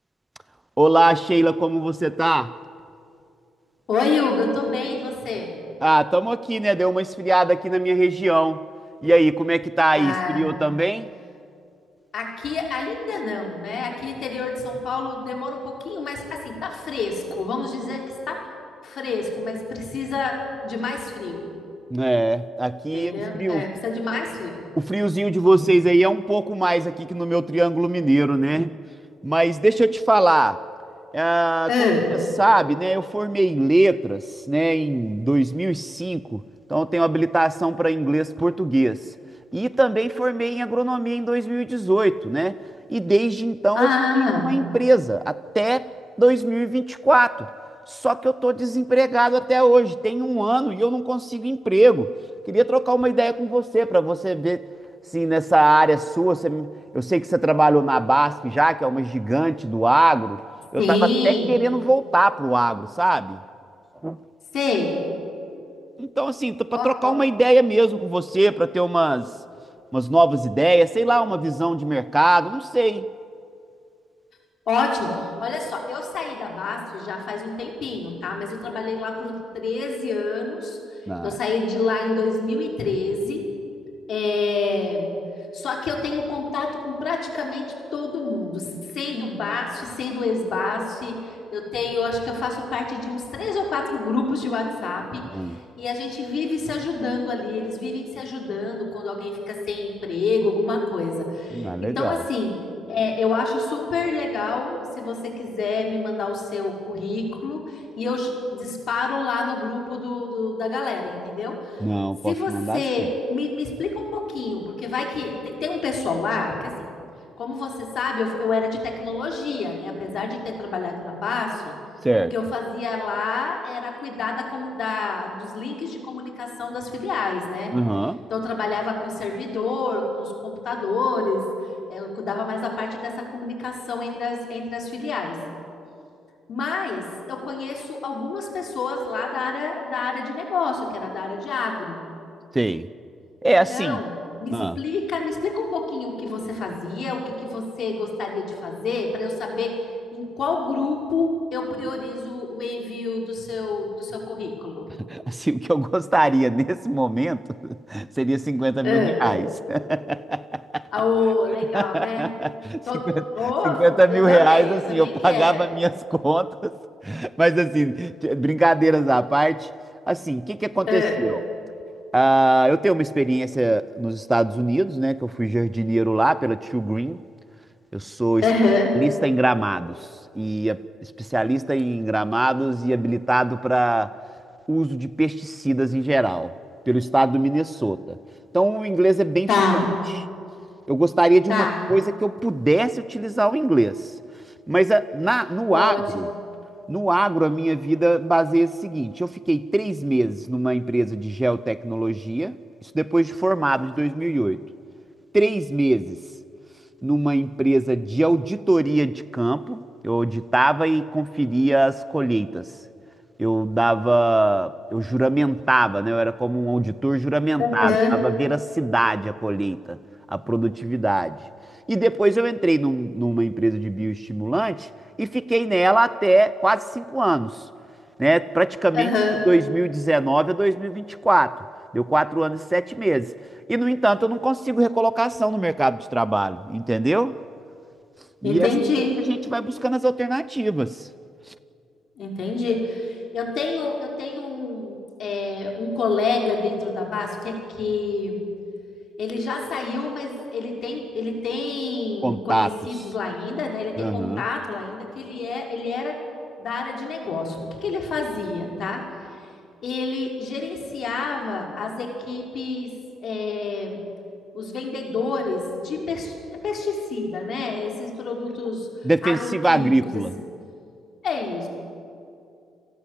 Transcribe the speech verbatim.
Olá, Sheila, como você tá? Oi, Hugo, eu tô bem, e você? Ah, tamo aqui, né? Deu uma esfriada aqui na minha região. E aí, como é que tá aí? Esfriou Ah, também? aqui ainda não, né? Aqui no interior de São Paulo demora um pouquinho, mas assim, tá fresco. Vamos dizer que está fresco, mas precisa de mais frio, É, aqui o entendeu? É, frio, precisa de mais frio. o friozinho de vocês aí é um pouco mais aqui que no meu Triângulo Mineiro, né? Mas deixa eu te falar, ah, como você Ah, sabe, né? Eu formei em letras, né, em dois mil e cinco, então eu tenho habilitação para inglês e português. E também formei em agronomia em dois mil e dezoito, né? E desde então eu fiquei numa ah, empresa até dois mil e vinte e quatro. Só que eu estou desempregado até hoje, tem um ano e eu não consigo emprego. Queria trocar uma ideia com você, para você ver se nessa área sua, você- eu sei que você trabalhou na BASF já, que é uma gigante do agro. Eu estava até querendo sim, voltar para o agro, sabe? sei. Então, assim, para Ó, trocar uma ideia mesmo com você, para ter umas, umas novas ideias, sei lá, uma visão de mercado, não sei. Ótimo. Olha só, eu saí da Basf já faz um tempinho, tá? Mas eu trabalhei lá por treze anos. Eu Ah, saí de lá em dois mil e treze. É, Só que eu tenho contato com praticamente todo mundo. Sei do Basf, sei do ex-Basf. Eu tenho, acho que eu faço parte de uns três ou quatro grupos de WhatsApp. hum, E a gente vive se ajudando ali. Eles vivem se ajudando quando alguém fica sem emprego, alguma coisa. ah, Então, legal. assim, é, eu acho super legal se você quiser me mandar o seu currículo e eu disparo lá no grupo do, do- da galera, entendeu? Não, Se posso mandar sim. você me, me explica um pouquinho, porque vai que tem, tem um pessoal lá, que assim, como você sabe, eu, eu era de tecnologia, né? Apesar de ter trabalhado na Baixo, o que eu Certo. fazia lá era cuidar da, comu- da- dos links de comunicação das filiais, né? Aham. Então, eu trabalhava com o servidor, com os computadores, eu cuidava mais da parte dessa comunicação entre as, entre as filiais. Mas eu conheço algumas pessoas lá da área, da área de negócio, que era da área de agro. Sei. É assim. Então, me Ah, explica, me explica um pouquinho o que você fazia, o que que você gostaria de fazer, para eu saber em qual grupo eu priorizo o envio do seu, do seu currículo. assim, o que eu gostaria nesse momento seria cinquenta mil Ah, reais. ah, ô, legal, né? cinquenta, Tô, cinquenta oh, eu mil reais, também, assim, eu também pagava quero. minhas contas. Mas, assim, brincadeiras à parte, assim, o que que aconteceu? Ah, Ah, eu tenho uma experiência nos Estados Unidos, né? Que eu fui jardineiro lá pela Tio Green. Eu sou aham, especialista em gramados e a- especialista em gramados e habilitado para uso de pesticidas em geral, pelo estado do Minnesota. Então o inglês é bem tá, fluente. Eu gostaria de uma coisa que tá, eu pudesse utilizar o inglês, mas a- na- no agro, ótimo. no agro a minha vida baseia-se no seguinte: eu fiquei três meses numa empresa de geotecnologia, isso depois de formado, de dois mil e oito. Três meses numa empresa de auditoria de campo, eu auditava e conferia as colheitas. Eu dava, eu juramentava, né? Eu era como um auditor juramentado, dava Aham, veracidade à colheita, à produtividade. E depois eu entrei num- numa empresa de bioestimulante e fiquei nela até quase cinco anos, né? Praticamente de aham, dois mil e dezenove a dois mil e vinte e quatro. Deu quatro anos e sete meses. E, no entanto, eu não consigo recolocação no mercado de trabalho, entendeu? E é assim que a gente entendi. vai buscando as alternativas. Entendi. Eu tenho, eu tenho um, é, um colega dentro da Basf que, é que ele já saiu, mas ele tem, ele tem conhecidos Contatos. lá ainda, né? Ele tem Aham. contato lá ainda, que ele, é, ele era da área de negócio. O que que ele fazia, tá? Ele gerenciava as equipes, é, os vendedores de pes- pesticida, né? Esses produtos Defensiva agroquímicos, agrícola. esses, é isso.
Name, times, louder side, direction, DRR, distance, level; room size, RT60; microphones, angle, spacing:
voice 1, 0.8-2.5 5.8-8.6 9.0-11.1 21.9-23.6 24.8-28.8 29.2-30.6 31.1-31.7 32.1-36.4 36.7-39.0 39.5-42.6 42.9-43.9 44.3-45.9 46.2-47.5 47.9-52.1 52.5-54.6 55.1-56.7 56.9-60.4 60.7-61.0 61.2-63.4 64.0-64.2 66.0-69.3 69.9-73.1 81.1-81.4 95.3-95.6 101.5-102.2 111.8-112.8 122.0-122.3 127.7-128.2 142.5-142.9 143.4-144.0 144.5-144.8 155.1-160.8 161.7-163.2 163.6-166.7 167.0-169.7 170.1-171.4 172.1-177.2 177.9-178.4 178.9-180.0 180.4-184.1 184.7-186.5 186.9-188.2 188.5-189.5 190.9-194.1 194.7-196.3 196.9-202.6 202.9-204.6 205.3-206.2 207.0-212.7 213.4-220.0 220.3-221.4 221.9-224.9 225.2-227.6 228.2-229.1 229.5-231.5 231.9-233.3 233.7-237.3 238.4-238.7 239.3-241.1 252.2-252.7 254.0-254.4 269.0-270.3, right 2 dB, 15° right, 15 dB, 0.6 m, -21 dB
voice 2, 3.9-5.5 10.0-10.5 12.1-18.4 18.8-20.4 20.6-21.5 22.9-24.6 31.7-32.1 43.8-44.5 60.8-61.5 64.5-64.9 66.7-67.1 74.7-80.8 81.2-83.4 84.1-85.1 85.5-87.7 87.9-88.7 88.9-102.6 102.9-111.8 112.2-116.9 117.4-121.7 122.3-127.7 128.3-131.4 131.9-135.4 136.5-142.0 143.4-144.1 144.4-149.8 150.1-154.9 158.8-159.2 160.9-162.3 162.9-163.1 163.3-163.8 164.1-165.6 170.9-171.2 178.4-178.9 189.5-189.9 191.5-191.9 195.7-196.3 217.6-218.2 228.9-229.4 238.4-239.1 242.2-248.4 249.2-256.1 256.6-259.0 259.8-262.9 263.2-264.0 264.5-266.3 266.6-268.9 269.2-270.2 271.2-271.7, left 3 dB, 60° left, 1 dB, 5.5 m, -27 dB
30.0 x 18.5 x 8.4 m, 2.5 s
cardioid pair, 90°, 0 cm